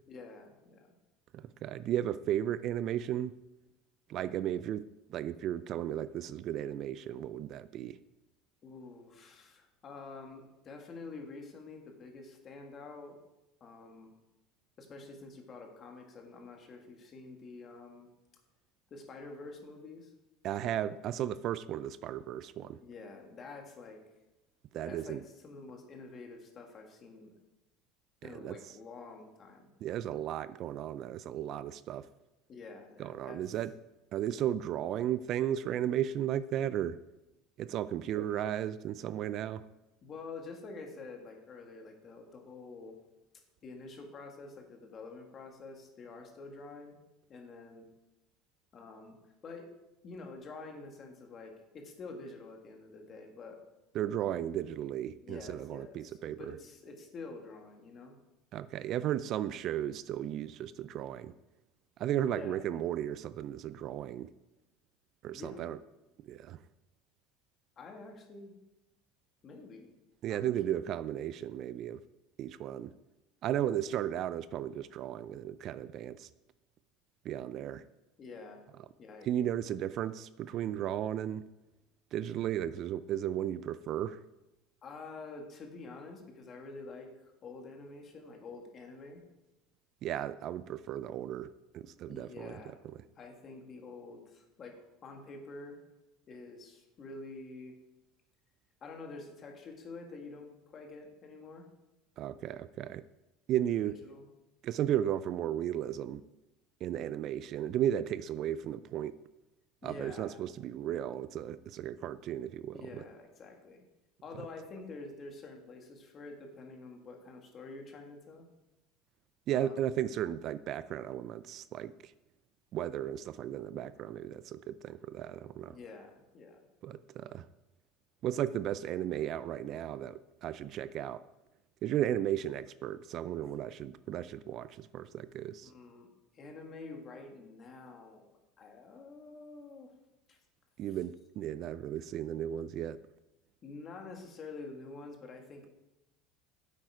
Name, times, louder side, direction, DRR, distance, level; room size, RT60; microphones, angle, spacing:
voice 1, 0.1-1.0 8.6-13.2 13.6-14.1 14.8-18.1 18.9-20.1 22.8-24.0 24.8-25.2 25.4-27.3 28.2-29.7 32.5-33.4 40.0-43.0 43.6-47.0 47.3-47.9 48.7-49.2 49.4-49.7 50.0-53.6 55.2-58.1 62.3-62.6 65.3-65.7 67.8-68.5 69.4-69.9 70.3-70.8 77.6-77.8 78.2-78.6 79.0-79.5 84.8-89.2 92.1-92.7 93.1-95.8 96.3-97.7 98.8-101.7 103.8-104.3 109.8-110.4 112.7-113.8 114.2-118.5 119.5-119.8 125.7-126.6 135.6-136.1 136.3-138.3 138.6-139.9 140.3-140.4 143.6-145.7, left 3 dB, 30° left, 3 dB, 1.8 m, -48 dB
voice 2, 1.3-3.3 4.1-8.0 20.4-22.8 24.7-25.2 28.2-28.8 29.8-32.1 33.0-33.7 34.1-37.0 37.6-39.6 53.9-56.5 58.5-61.3 62.0-64.3 65.2-65.8 66.3-66.6 70.2-72.0 72.4-72.9 73.4-76.3 77.2-77.8 79.2-81.4 82.1-84.2 90.0-92.6 102.2-103.0 103.5-104.0 104.6-106.2 106.8-109.2 109.8-113.1 119.5-122.1 122.7-125.8 126.8-127.5 128.2-131.2 131.8-135.7 140.8-143.0, right 11 dB, 45° right, 15 dB, 0.3 m, -35 dB
9.4 x 7.8 x 4.8 m, 0.97 s
cardioid pair, 140°, 0 cm